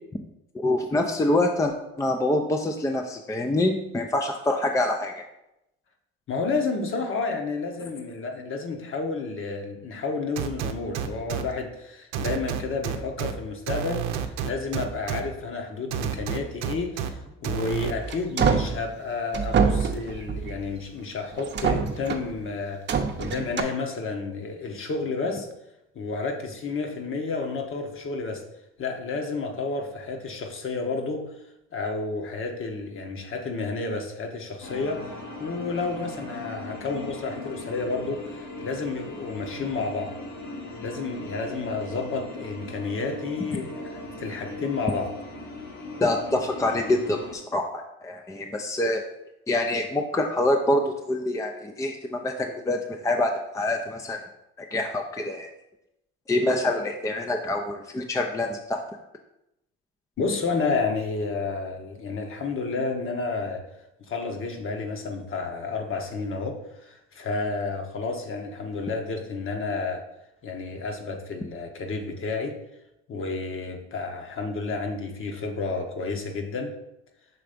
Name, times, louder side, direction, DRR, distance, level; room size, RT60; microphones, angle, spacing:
voice 1, 0.5-1.7 2.0-5.2 46.0-49.0 49.5-54.2 54.6-55.5 56.3-58.8, left 1 dB, 10° left, 3 dB, 0.5 m, -26 dB
voice 2, 6.3-25.5 25.9-28.4 28.8-31.3 31.7-35.1 35.4-40.1 40.8-45.1 60.2-63.6 64.0-70.0 70.4-72.6 73.1-76.7, left 4 dB, 45° left, 3 dB, 1.2 m, -31 dB
sound 1, 10.4-11.4 12.1-13.3 13.7-15.2 15.9-17.1 17.4-17.9, right 9 dB, 75° right, 0.6 m, -29 dB
sound 2, 17.7-18.8 19.3-20.6 21.3-22.3 22.9-23.6, right 6 dB, 40° right, 0.8 m, -25 dB
sound 3, 34.6-47.4, left 2 dB, 65° left, 1.8 m, -39 dB
6.1 x 3.3 x 5.1 m, 0.87 s
supercardioid pair, 80°, 29 cm